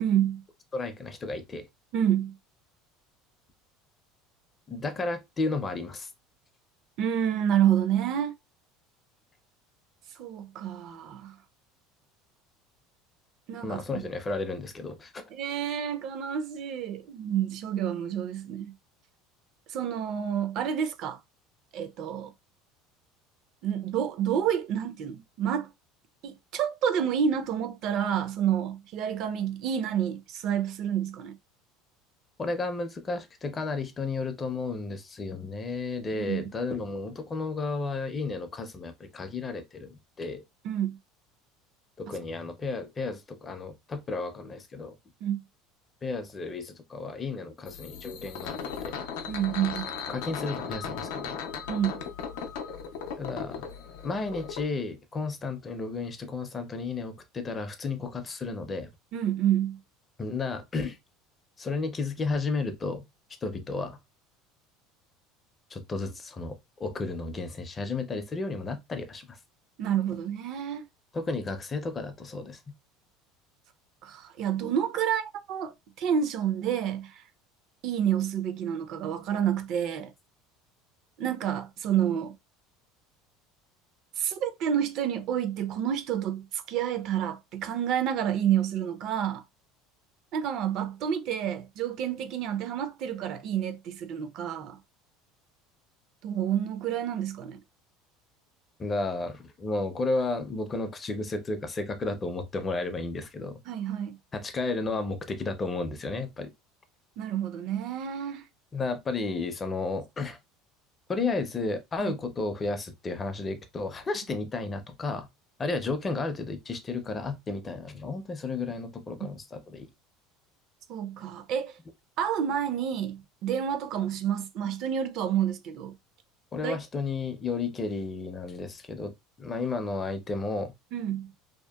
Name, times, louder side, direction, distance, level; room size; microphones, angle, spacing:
voice 1, 0.0-0.4 1.9-2.4 7.0-8.3 10.2-11.3 13.5-14.0 15.3-18.7 19.7-21.2 21.7-22.3 23.6-25.7 26.2-31.4 36.1-36.4 40.6-41.0 42.1-42.2 45.2-45.4 49.3-49.9 51.7-52.0 59.1-59.8 69.8-70.9 74.0-77.2 77.8-80.1 81.2-82.3 84.2-89.4 90.3-94.8 96.2-97.6 103.7-104.2 107.2-108.5 112.0-112.2 120.9-121.8 122.2-125.9 126.6-126.8 130.9-131.3, right 9 dB, 50° right, 0.4 m, -29 dB
voice 2, 0.7-1.6 4.7-6.1 13.6-15.2 32.4-40.4 42.0-45.0 46.0-49.0 50.1-51.4 53.2-53.7 54.0-58.9 60.2-61.0 61.6-63.1 63.4-64.0 65.7-69.4 71.1-72.6 98.8-103.6 104.3-106.5 108.7-110.4 111.1-115.3 115.6-119.9 126.5-129.1 129.4-130.7, left 3 dB, 20° left, 0.4 m, -33 dB
sound 1, 47.7-54.6, left 6 dB, 85° left, 0.5 m, -37 dB
2.7 x 2.0 x 2.2 m
cardioid pair, 140°, 0 cm